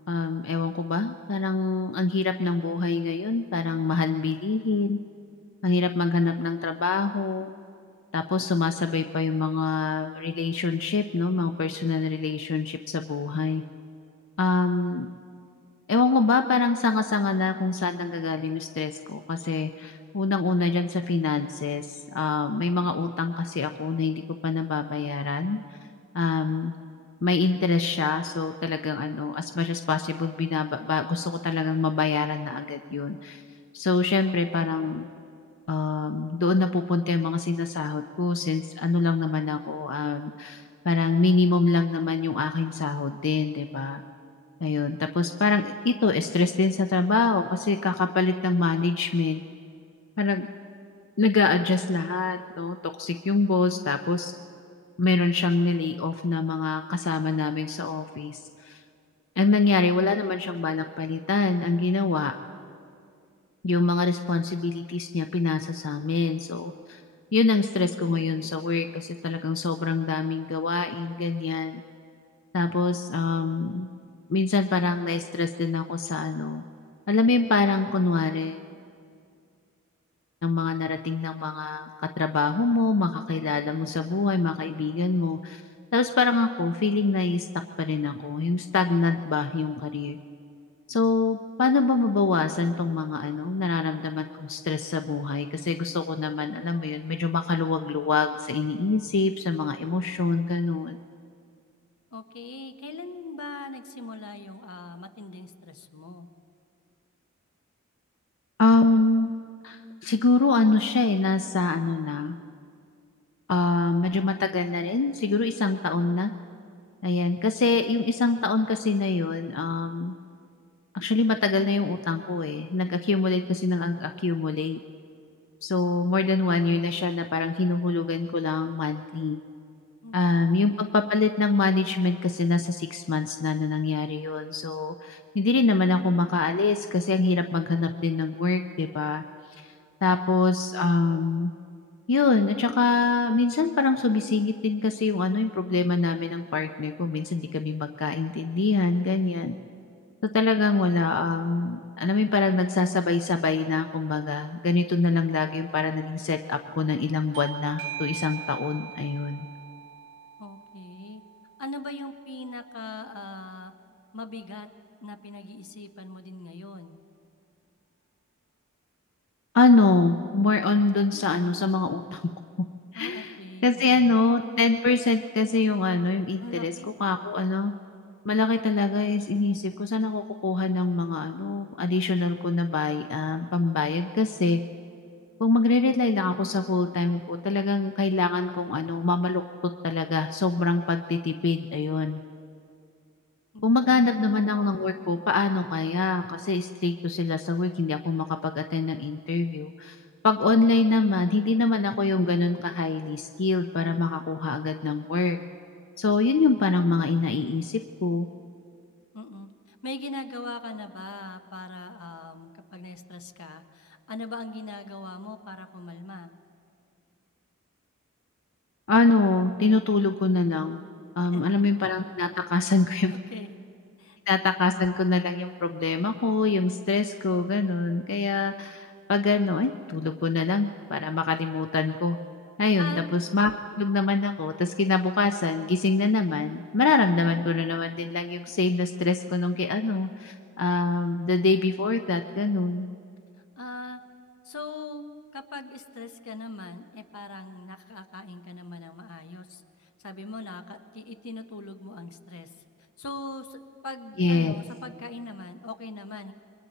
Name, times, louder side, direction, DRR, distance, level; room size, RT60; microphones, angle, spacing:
voice 1, 0.1-5.0 5.6-7.5 8.1-13.6 14.4-15.1 15.9-25.6 26.1-26.7 27.2-33.4 33.7-35.1 35.7-44.0 44.6-49.4 50.2-50.5 51.2-54.3 55.0-58.8 59.4-62.3 63.6-67.0 67.3-71.8 72.5-73.9 74.3-76.6 77.1-78.6 80.4-85.6 85.9-87.5 87.8-90.2 90.9-101.0 108.6-109.3 109.6-112.4 113.5-116.3 117.0-120.1 120.9-124.8 125.6-129.4 130.1-139.2 140.0-141.5 142.1-149.6 150.3-159.5 169.5-172.2 172.9-173.4 173.6-176.7 177.0-177.7 178.2-184.6 185.4-189.4 189.8-192.2 193.6-200.0 200.2-205.4 206.0-208.3 218.9-220.8 221.2-223.1 224.3-232.2 232.6-242.9 254.2-254.6, left 4 dB, 65° left, 8 dB, 0.5 m, -25 dB
voice 2, 102.1-106.3 130.0-130.7 140.1-140.3 160.4-161.2 161.6-163.7 164.1-164.7 165.0-167.0 172.9-174.1 176.4-176.9 193.5-194.2 209.1-216.3 221.2-221.6 223.1-223.6 224.0-224.2 232.8-233.0 243.6-244.0 244.4-245.0 245.3-252.5 253.0-256.3, left 3 dB, 85° left, 9 dB, 0.9 m, -40 dB
Bell / Doorbell, 157.3-162.5, right 10 dB, 60° right, 0.5 m, -40 dB
27.5 x 23.0 x 4.1 m, 2.4 s
head